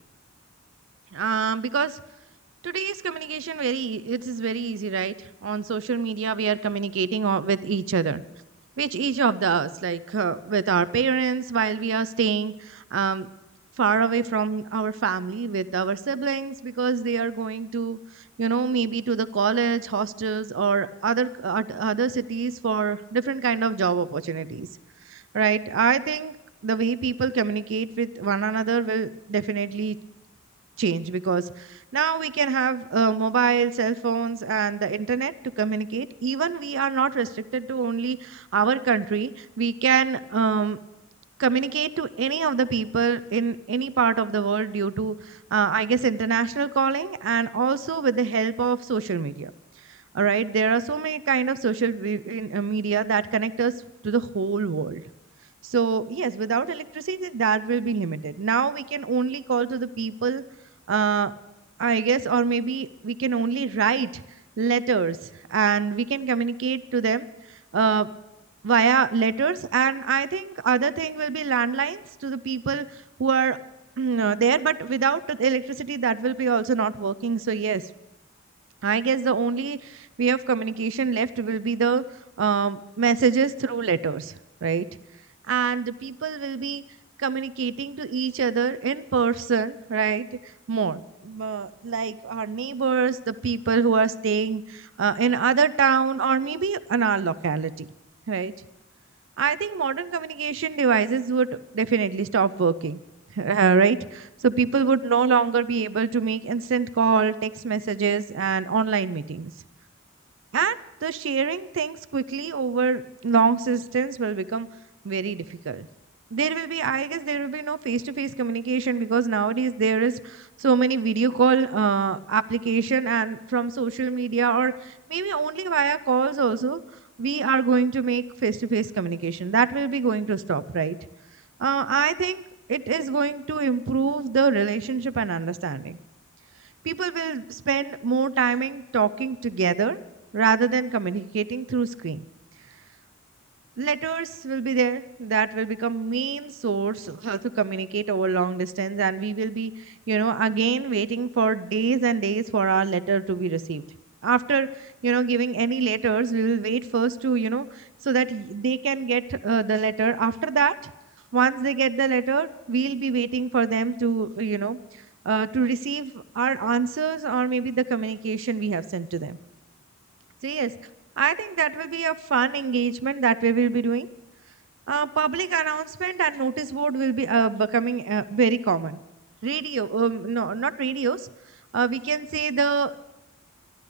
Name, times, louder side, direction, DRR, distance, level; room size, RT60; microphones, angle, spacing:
voice 1, 1.1-2.0 2.6-5.1 5.4-8.2 8.8-13.3 13.8-18.0 18.4-24.7 25.1-26.3 26.6-30.0 30.8-40.8 41.4-49.5 50.1-53.7 54.0-55.0 55.6-60.4 60.9-61.3 61.8-64.2 64.6-65.2 65.5-67.3 67.7-68.1 68.6-72.9 73.2-73.6 74.0-77.8 78.8-82.0 82.4-84.9 85.5-86.8 87.2-90.3 90.7-97.9 98.3-98.5 99.4-101.5 101.7-103.0 103.3-109.5 110.5-114.7 115.0-115.9 116.3-126.8 127.2-131.0 131.6-132.4 132.7-136.0 136.8-140.0 140.3-142.2 143.8-153.8 154.2-160.9 161.3-164.8 165.2-169.4 170.4-170.7 171.2-174.1 174.9-179.0 179.4-181.2 181.7-183.0, right 6 dB, 70° right, 16 dB, 0.5 m, -24 dB
12.5 x 12.0 x 6.6 m, 0.98 s
head